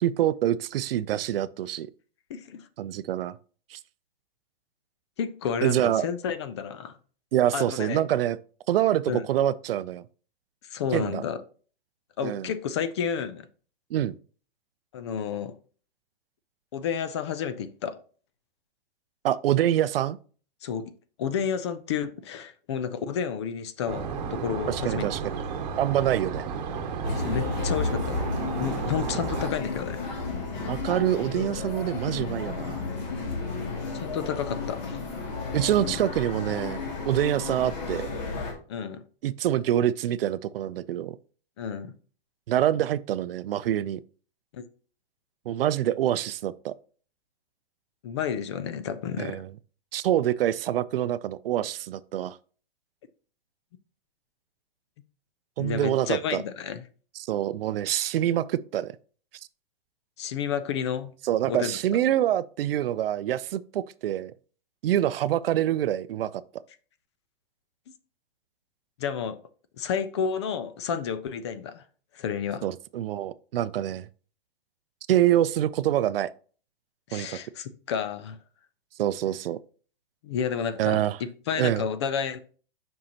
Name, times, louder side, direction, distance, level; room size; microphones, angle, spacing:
voice 1, 0.0-1.9 2.8-3.4 3.7-3.8 5.6-6.1 7.3-8.4 8.7-10.0 10.9-11.2 12.2-12.5 13.9-14.1 19.2-20.2 24.7-25.4 25.8-26.5 30.7-32.8 35.5-38.1 39.2-41.2 42.5-44.0 45.5-46.7 49.2-49.5 49.9-52.4 55.6-56.4 57.2-58.9 61.2-64.3 64.8-66.4 72.6-74.1 75.1-76.3 77.1-77.4 79.0-79.6 80.8-81.2 81.6-81.8, right 12 dB, 70° right, 0.5 m, -26 dB
voice 2, 2.3-2.6 5.2-6.9 7.5-8.0 9.1-9.3 10.6-11.4 12.2-13.5 14.9-15.6 16.7-18.0 20.6-20.9 21.2-25.1 27.2-28.3 28.6-30.0 33.9-35.0 35.9-36.0 38.7-39.0 41.6-41.9 44.5-44.6 48.0-49.4 55.6-56.8 60.2-61.1 61.5-61.8 69.0-69.4 69.8-71.8 72.1-72.7 77.1-78.4 80.2-81.0 81.5-82.4, left 7 dB, 30° left, 0.4 m, -31 dB
sound 1, 23.9-29.5, right 6 dB, 45° right, 1.1 m, -33 dB
sound 2, 27.0-38.5, left 3 dB, 45° left, 2.5 m, -33 dB
sound 3, 29.8-37.6, left 4 dB, 70° left, 2.3 m, -42 dB
7.6 x 5.5 x 2.9 m
hypercardioid pair, 160°, 30 cm